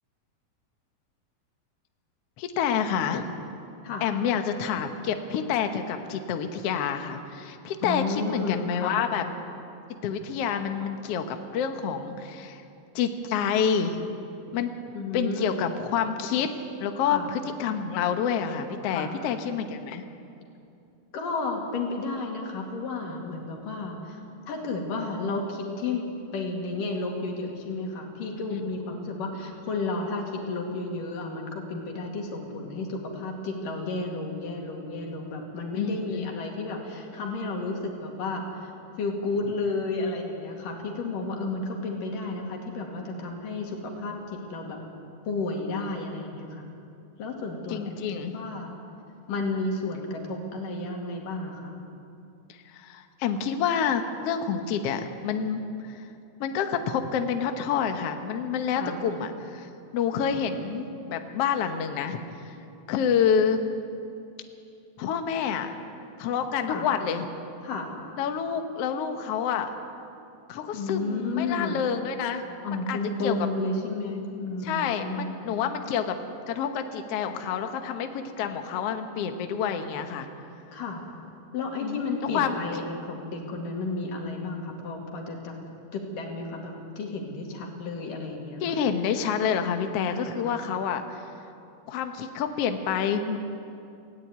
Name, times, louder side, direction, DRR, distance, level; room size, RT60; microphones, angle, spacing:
voice 1, 2.4-3.3 4.0-9.2 10.0-12.6 12.9-14.0 14.5-14.7 15.1-16.5 16.8-20.0 28.5-28.6 35.8-36.3 47.7-48.3 52.5-56.0 56.4-62.6 62.9-63.6 65.0-65.7 66.2-67.3 68.2-69.7 70.5-72.4 72.9-73.4 74.6-76.1 76.5-80.3 81.8-82.8 88.6-91.2 91.9-93.4, left 7 dB, 80° left, 7 dB, 1.3 m, -28 dB
voice 2, 7.8-9.0 14.9-15.7 17.1-17.3 18.9-19.2 21.1-26.1 26.3-38.7 39.0-44.8 45.2-46.7 47.2-48.0 48.3-48.7 49.3-51.8 58.7-59.0 66.7-66.9 67.6-67.9 70.7-71.8 72.6-75.3 80.7-81.1 81.5-85.5 85.9-88.7 90.1-90.5, left 3 dB, 60° left, 1 dB, 3.7 m, -32 dB
17.5 x 16.5 x 9.4 m, 2.6 s
omnidirectional pair, 4.4 m